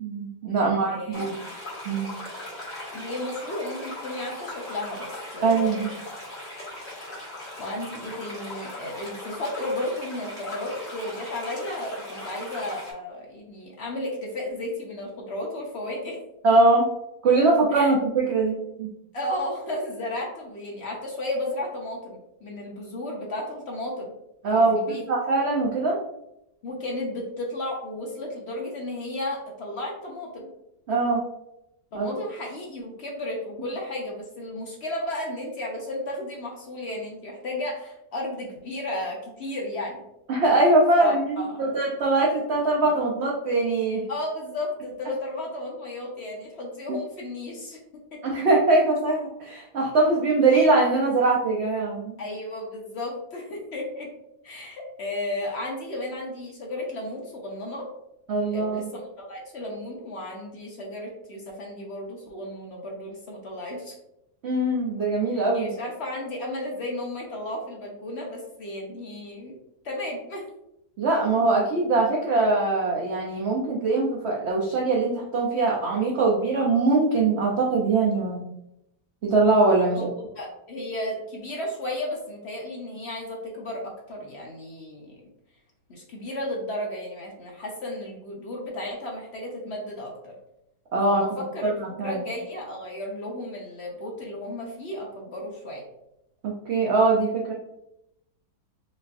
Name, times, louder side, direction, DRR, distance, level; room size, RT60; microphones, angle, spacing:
voice 1, 0.0-1.4 1.8-2.1 5.4-5.9 16.4-16.9 17.2-18.9 24.4-26.0 30.9-31.3 31.9-32.1 40.3-44.0 48.2-52.2 58.3-58.9 64.4-65.7 71.0-78.5 79.2-80.1 90.9-92.2 96.4-97.5, right 3 dB, 65° right, -3 dB, 0.6 m, -22 dB
voice 2, 0.6-1.6 2.9-5.8 7.6-16.2 17.7-17.9 19.1-24.1 24.5-25.0 26.6-30.5 31.9-40.0 41.0-41.7 44.1-47.8 48.1-48.5 52.2-54.1 54.4-57.9 58.5-63.9 65.3-69.6 69.8-70.4 79.9-85.3 85.9-90.3 91.1-91.7 92.0-95.8, left 1 dB, 55° left, -2 dB, 0.7 m, -34 dB
sound 1, 1.1-12.9, left 1 dB, 40° left, 1.6 m, -39 dB
5.1 x 2.5 x 2.5 m, 0.84 s
omnidirectional pair, 1.8 m